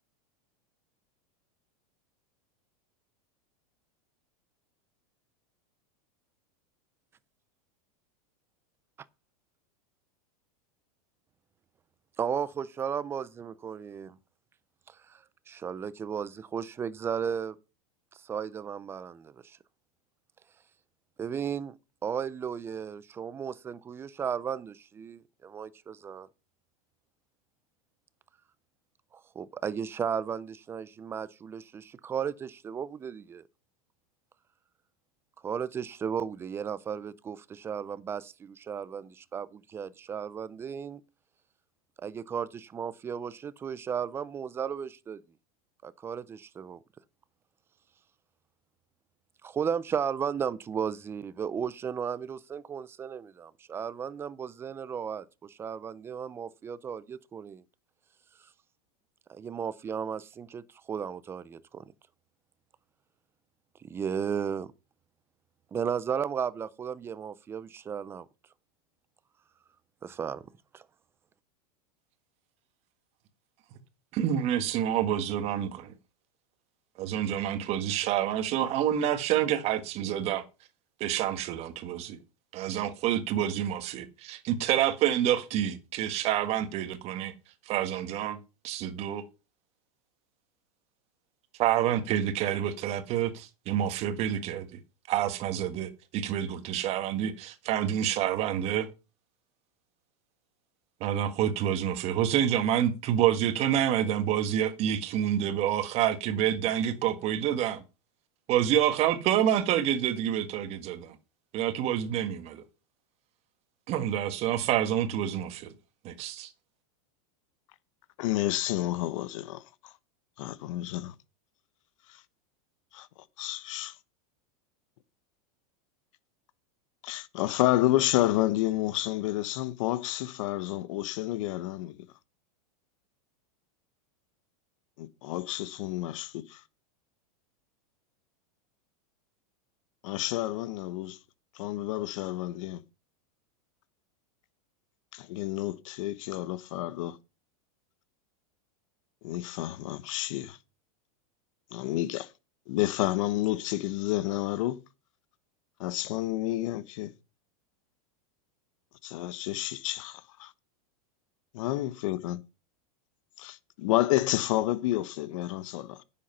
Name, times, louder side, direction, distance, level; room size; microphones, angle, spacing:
voice 1, 12.2-14.2 14.9-15.2 15.5-17.5 18.2-19.6 21.2-21.7 22.0-26.3 29.1-33.4 35.4-41.0 42.0-45.2 45.8-46.8 49.4-57.6 59.3-60.6 60.9-61.8 63.8-64.7 65.7-68.3 70.0-70.4 70.7-70.8, right 7 dB, 10° right, 0.5 m, -35 dB
voice 2, 74.1-75.9 77.0-80.4 81.0-82.2 82.5-87.3 87.7-88.4 88.6-89.2 91.6-94.8 95.1-98.9 101.0-107.8 108.5-111.1 111.5-112.6 113.9-115.7 116.0-116.5, right 10 dB, 35° right, 1.5 m, -28 dB
voice 3, 118.2-119.6 120.4-121.1 122.1-122.2 122.9-123.1 123.4-124.0 127.0-132.0 135.0-136.6 140.0-141.2 141.5-142.8 145.1-147.2 149.2-150.6 151.7-152.3 152.7-154.8 155.8-157.1 159.0-160.5 161.5-162.4 163.4-166.0, left 16 dB, 55° left, 1.1 m, -30 dB
10.0 x 7.5 x 5.5 m
supercardioid pair, 160°, 19 cm